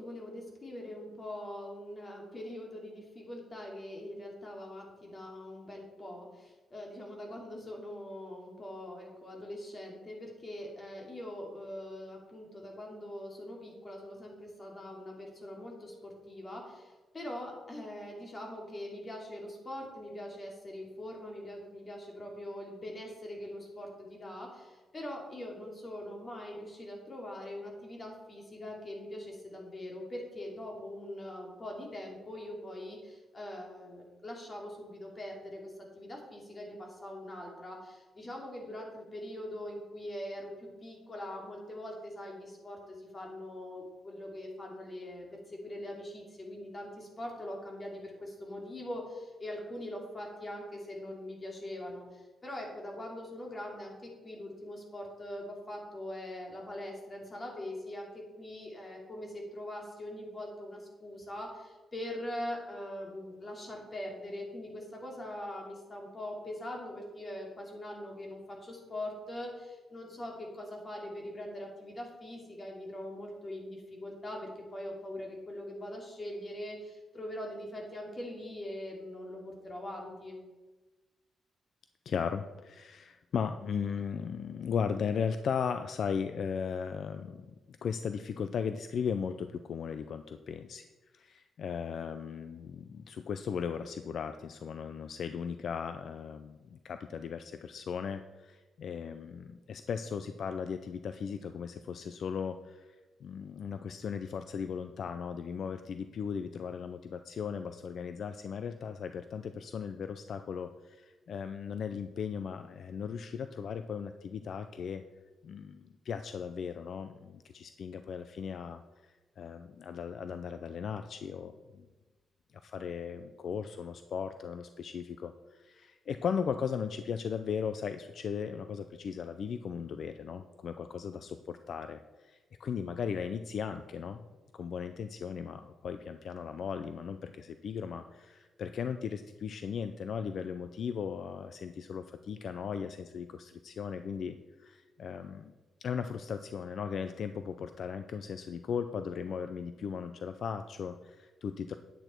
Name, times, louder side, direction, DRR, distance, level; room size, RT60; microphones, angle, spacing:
voice 1, 0.0-80.4, left 1 dB, 25° left, -1 dB, 2.8 m, -42 dB
voice 2, 82.1-90.8 91.1-103.0 103.2-115.0 115.4-121.9 122.6-134.2 134.5-145.5 145.8-151.8, left 6 dB, 60° left, 9 dB, 0.4 m, -37 dB
10.0 x 8.9 x 4.5 m, 1.2 s
cardioid pair, 125°, 0 cm